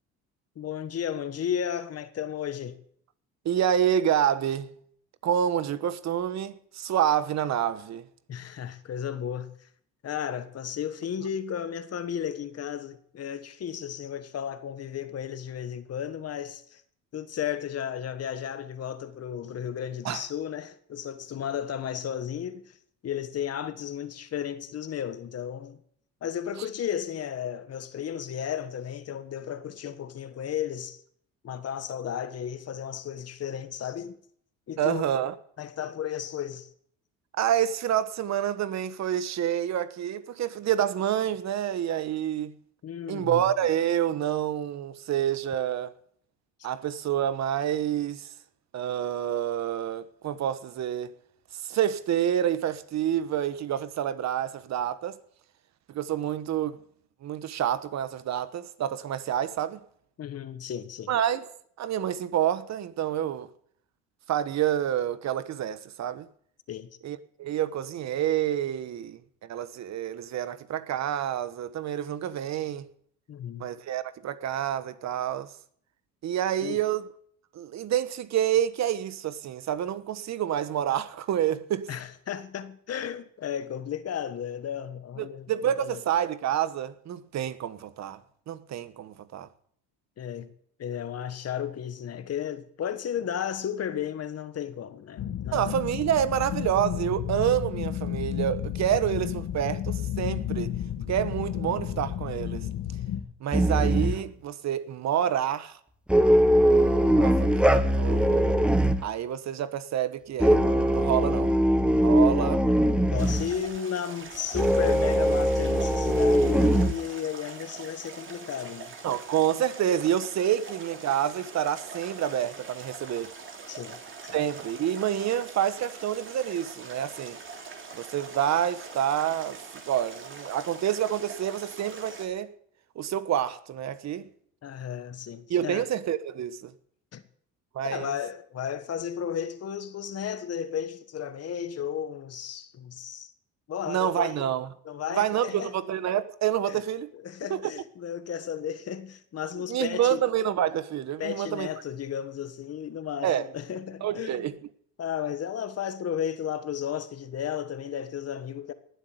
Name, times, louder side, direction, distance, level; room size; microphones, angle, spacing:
voice 1, 0.5-2.8 8.3-9.5 10.0-16.8 17.1-22.7 23.0-25.8 26.2-31.0 31.4-34.2 34.7-35.1 35.6-36.7 42.8-43.5 60.2-61.1 66.7-66.9 73.3-73.7 76.6-76.8 81.9-85.5 85.8-86.0 90.2-90.5 90.8-95.8 113.1-118.9 123.7-124.4 134.6-135.8 137.1-137.2 137.8-143.3 143.7-144.4 144.8-145.7 146.7-146.8 147.1-150.2 151.2-154.4 155.0-158.7, left 9 dB, 50° left, 1.5 m, -34 dB
voice 2, 3.4-4.7 5.2-8.0 20.0-20.2 34.8-35.3 37.3-42.6 43.1-45.9 46.6-48.3 48.7-51.1 51.6-55.1 55.9-56.8 57.2-59.8 61.1-61.5 61.8-63.5 64.3-66.2 67.0-72.9 73.6-75.5 76.2-77.1 77.5-81.9 85.2-88.2 88.5-89.5 95.5-100.7 101.1-102.7 103.4-105.8 106.6-108.5 109.0-111.5 111.8-112.6 119.0-123.3 124.3-127.4 127.9-129.6 129.9-132.5 132.9-134.3 135.5-136.7 137.7-138.1 143.9-144.7 145.1-147.1 147.5-147.6 149.7-151.7 153.2-153.5 154.0-154.5, right 10 dB, 55° right, 1.2 m, -28 dB
sound 1, 95.2-103.2, left 10 dB, 70° left, 2.0 m, -32 dB
sound 2, 103.5-104.3 106.1-109.1 110.4-113.6 114.5-116.9, equal, 5° right, 1.1 m, -21 dB
sound 3, 113.2-132.3, right 4 dB, 40° right, 3.0 m, -43 dB
19.0 x 8.0 x 7.9 m
supercardioid pair, 90°, 32 cm